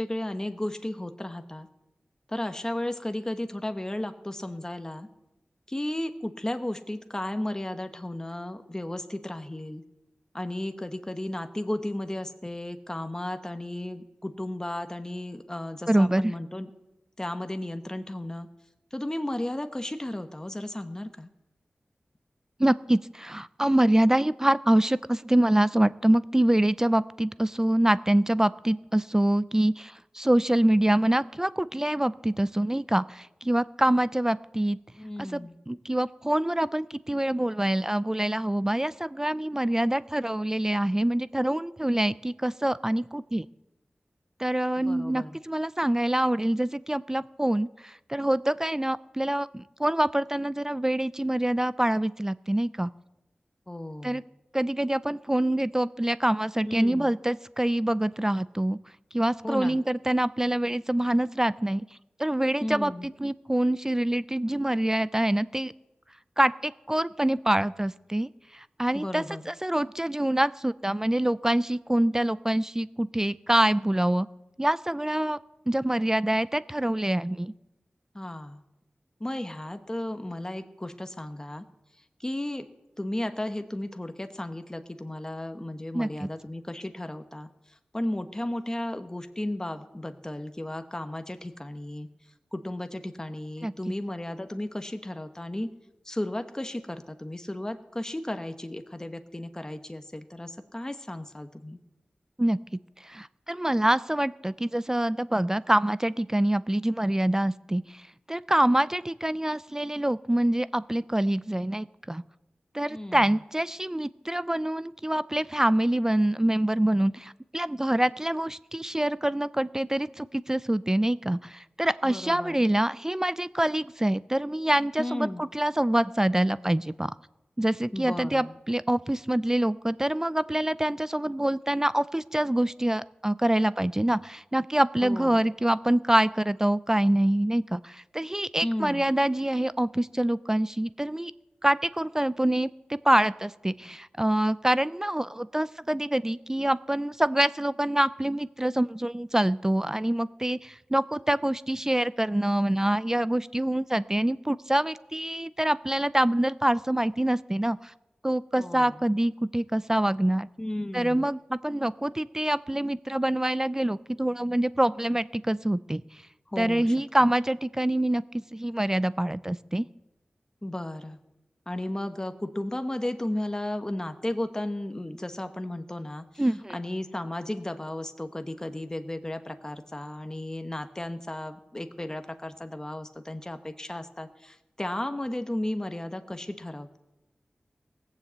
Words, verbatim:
वेगवेगळे अनेक गोष्टी होत राहतात. तर अशा वेळेस कधी-कधी थोडा वेळ लागतो समजायला, की कुठल्या गोष्टीत काय मर्यादा ठेवणं व्यवस्थित राहील आणि कधी-कधी नाती-गोतीमध्ये असते, कामात आणि कुटुंबात आणि अ, जसं आपण बरोबर. म्हणतो त्यामध्ये नियंत्रण ठेवणं. तर तुम्ही मर्यादा कशी ठरवता हो? जरा सांगणार का? नक्कीच. अ, मर्यादा ही फार आवश्यक असते मला असं वाटतं. मग ती वेळेच्या बाबतीत असो, नात्यांच्या बाबतीत असो, की सोशल मीडिया म्हणा किंवा कुठल्याही बाबतीत असो, नाही का? किंवा कामाच्या बाबतीत असं हं. किंवा फोनवर आपण किती वेळ बोलवायला बोलायला हवं बा, या सगळ्या मी मर्यादा ठरवलेल्या आहे. म्हणजे ठरवून ठेवल्या आहे, की कसं आणि कुठे. तर अ, बरोबर. नक्कीच मला सांगायला आवडेल, जसे की आपला फोन. तर होतं काय ना, आपल्याला फोन वापरताना जरा वेळेची मर्यादा पाळावीच लागते, नाही का? हो. तर कधी-कधी आपण फोन घेतो आपल्या कामासाठी आणि हं. भलतंच काही बघत राहतो किंवा हो ना. स्क्रोलिंग करताना आपल्याला वेळेचं भानच राहत नाही. तर वेळेच्या हं. बाबतीत मी फोनशी रिलेटेड जी मर्यादा आहे ना, ते काटेकोरपणे पाळत असते. आणि बरोबर. तसंच असं रोजच्या जीवनात सुद्धा म्हणजे लोकांशी, कोणत्या लोकांशी, कुठे, काय बोलावं, या सगळ्या ज्या मर्यादा आहेत त्या ठरवल्या आहे मी. हां. मग ह्यात अ, मला एक गोष्ट सांगा, की तुम्ही आता हे तुम्ही थोडक्यात सांगितलं, की तुम्हाला म्हणजे मर्यादा नक्कीच. तुम्ही कशी ठरवता. पण मोठ्या-मोठ्या गोष्टींबाब बद्दल किंवा कामाच्या ठिकाणी, कुटुंबाच्या ठिकाणी तुम्ही नक्कीच. मर्यादा तुम्ही कशी ठरवता आणि सुरुवात कशी करता तुम्ही? सुरुवात कशी करायची एखाद्या व्यक्तीने करायची असेल तर असं काय सांगाल तुम्ही? नक्कीच. तर मला असं वाटतं, की जसं आता बघा कामाच्या ठिकाणी आपली जी मर्यादा असते, तर कामाच्या ठिकाणी असलेले लोक म्हणजे आपले कलीग्स आहे, नाहीत का? तर हं. त्यांच्याशी मित्र बनून किंवा आपले फॅमिली बन मेंबर बनून आपल्या घरातल्या गोष्टी शेअर करणं कुठेतरी चुकीचंच होते, नाही का? तर अशा बरोबर. वेळेला हे माझे कलीग्स आहेत, तर मी यांच्यासोबत हं. कुठला संवाद साधायला पाहिजे बा? जसे की आता ते बरं. आपले ऑफिसमधले लोकं, तर मग आपल्याला त्यांच्यासोबत बोलताना ऑफिसच्याच गोष्टी अ, अ, करायला पाहिजे ना, ना की आपलं हो. घर किंवा आपण काय करत आहोत, काय नाही, नाही का? तर ही एक हं. मर्यादा जी आहे ऑफिसच्या लोकांशी, तर मी काटेकोरपणे ते पाळत असते. अ, कारण ना हो होतं असं कधी-कधी, की आपण सगळ्याच लोकांना आपले मित्र समजून चालतो आणि मग ते नको त्या गोष्टी शेअर करणं म्हणा, या गोष्टी होऊन जाते आणि पुढचा व्यक्ती तर आपल्याला त्याबद्दल फारसं माहिती नसते ना. तो हो. कसा, कधी, कुठे कसा वागणार. तर हं. मग आपण नको तिथे आपले मित्र बनवायला गेलो, की थोडं म्हणजे प्रॉब्लेमॅटिकच होते. तर होऊ ही शकतं. कामाच्या ठिकाणी मी नक्कीच ही मर्यादा पाळत असते. बरं. आणि मग अ, कुटुंबामध्ये तुम्हाला नातेगोतां जसं आपण म्हणतो ना हं, हं. आणि सामाजिक दबाव असतो कधी-कधी वेगवेगळ्या प्रकारचा आणि नात्यांचा एक वेगळ्या प्रकारचा दबाव असतो, त्यांच्या अपेक्षा असतात. त्यामध्ये तुम्ही मर्यादा कशी ठरवता?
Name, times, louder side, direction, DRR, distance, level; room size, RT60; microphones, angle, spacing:
voice 1, 0.0-1.7 2.3-5.1 5.7-9.8 10.3-16.7 17.2-18.5 18.9-21.3 35.0-35.5 44.8-45.3 53.7-54.2 56.7-57.1 59.4-59.8 62.6-63.1 68.9-69.4 78.1-78.6 79.2-81.6 82.2-82.7 83.0-87.5 87.9-92.1 92.5-95.7 96.0-101.8 112.9-113.3 122.0-122.6 125.0-125.4 127.9-128.5 135.0-135.4 138.6-139.1 158.6-158.9 160.6-161.3 166.5-166.9 170.6-171.2 171.7-176.4 176.7-187.0, left 1 dB, 20° left, 8 dB, 1.0 m, -34 dB
voice 2, 15.9-16.3 22.6-34.8 35.2-43.5 44.4-52.9 54.0-54.2 54.5-58.8 59.1-61.9 62.2-65.7 66.4-74.3 74.6-75.4 75.7-77.5 85.9-86.3 93.6-93.7 102.4-102.6 103.0-112.2 112.7-127.1 127.6-141.3 141.6-157.9 158.2-160.5 160.9-166.2 166.6-168.2 168.5-169.8 176.4-176.7, right 1 dB, 15° right, 16 dB, 0.4 m, -25 dB
18.0 x 7.4 x 8.0 m, 0.92 s
wide cardioid pair, 65°, 3 cm